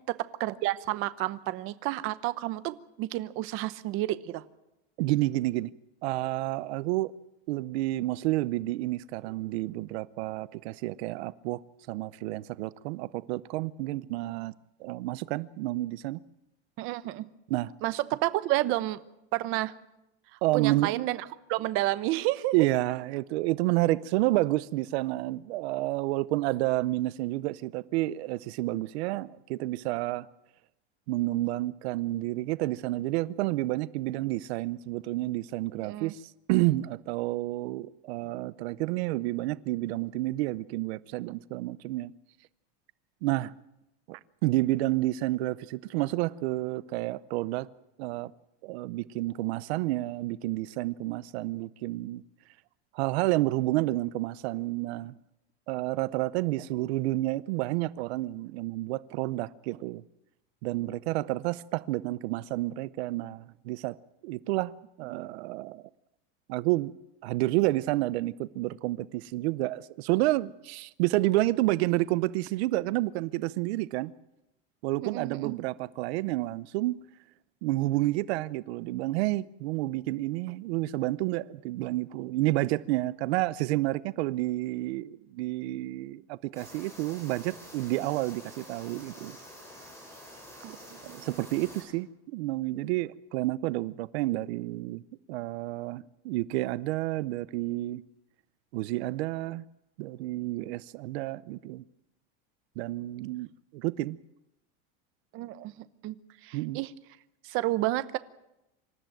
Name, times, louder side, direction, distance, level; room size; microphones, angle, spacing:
voice 1, 0.1-4.4 16.8-17.3 17.8-19.0 19.3-19.7 20.5-21.2 21.5-22.5 35.8-36.1 65.1-65.3 75.0-75.5 90.6-91.4 105.3-106.2 106.4-106.9 107.4-108.2, right 16 dB, 40° right, 0.9 m, -30 dB
voice 2, 5.0-5.7 6.0-7.1 7.5-11.6 11.9-14.5 14.8-16.2 17.5-17.7 20.4-21.0 22.5-30.3 31.1-42.1 43.2-43.5 44.1-47.7 48.0-48.3 48.6-52.2 52.9-55.2 55.7-60.0 60.6-64.0 64.2-64.7 65.0-65.8 66.5-67.0 67.2-74.1 74.8-77.0 77.6-89.4 91.1-95.0 95.3-98.0 98.7-99.6 100.0-101.8 102.8-104.2 106.5-106.8, right 18 dB, 85° right, 0.7 m, -30 dB
sound 1, 86.5-91.8, equal, 10° left, 5.6 m, -48 dB
26.0 x 13.5 x 9.1 m
cardioid pair, 170°, 31 cm